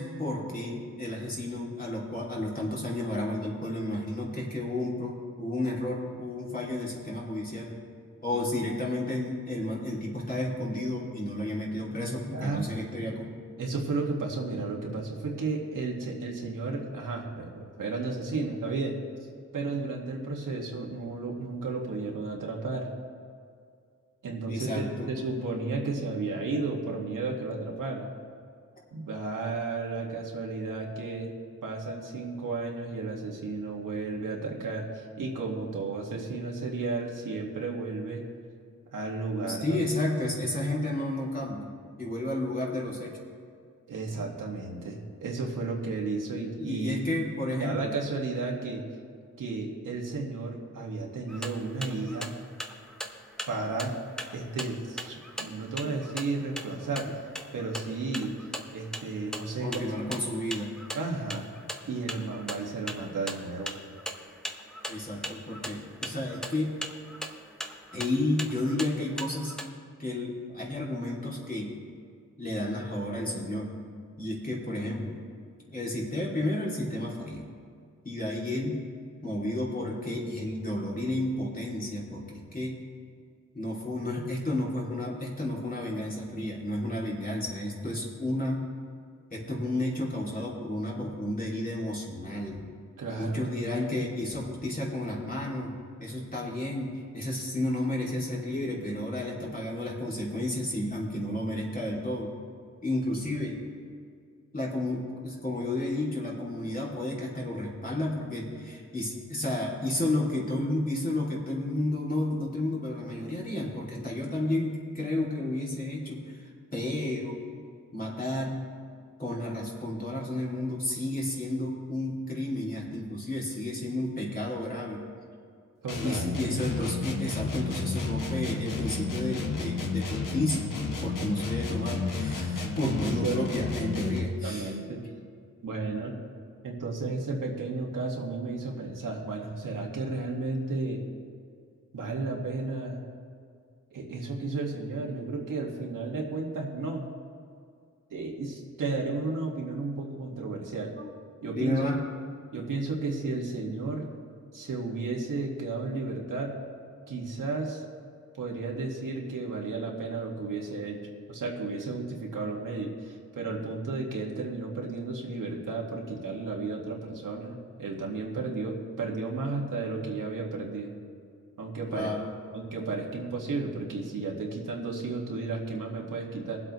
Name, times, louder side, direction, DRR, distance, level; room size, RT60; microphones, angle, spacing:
voice 1, 0.0-7.8 8.2-13.3 24.5-25.1 39.5-41.7 42.0-43.2 46.6-47.9 57.0-57.1 59.6-60.8 64.9-66.8 67.9-69.5 70.0-71.8 72.4-73.7 74.2-75.2 75.7-77.4 78.0-78.8 79.2-82.8 83.5-88.6 89.3-92.7 93.2-95.7 96.0-102.3 102.8-103.6 104.5-117.4 117.9-118.6 119.2-125.1 126.0-130.7 131.0-134.7 151.0-151.1 151.5-152.0 171.9-172.3, left 1 dB, 25° left, -4 dB, 2.8 m, -32 dB
voice 2, 12.0-12.7 13.6-18.9 19.5-22.9 24.2-28.1 28.9-31.3 31.6-38.2 38.9-39.8 43.9-47.0 47.5-48.8 49.4-52.3 53.5-53.9 54.3-58.3 58.7-59.8 60.9-61.5 61.9-63.7 93.0-93.4 125.8-126.4 132.8-133.4 133.9-134.0 134.4-135.0 135.6-136.1 136.6-141.0 141.9-143.0 143.9-147.0 148.1-150.9 151.4-151.8 152.5-154.0 154.5-156.5 157.1-157.8 158.3-161.0 161.3-170.9 171.6-172.1 172.5-176.6, right 3 dB, 85° right, -2 dB, 2.0 m, -33 dB
sound 1, 51.3-69.7, equal, ahead, 0.9 m, -40 dB
sound 2, 125.9-134.3, left 4 dB, 80° left, 1.5 m, -32 dB
22.0 x 8.0 x 3.1 m, 2.2 s
wide cardioid pair, 115°, 31 cm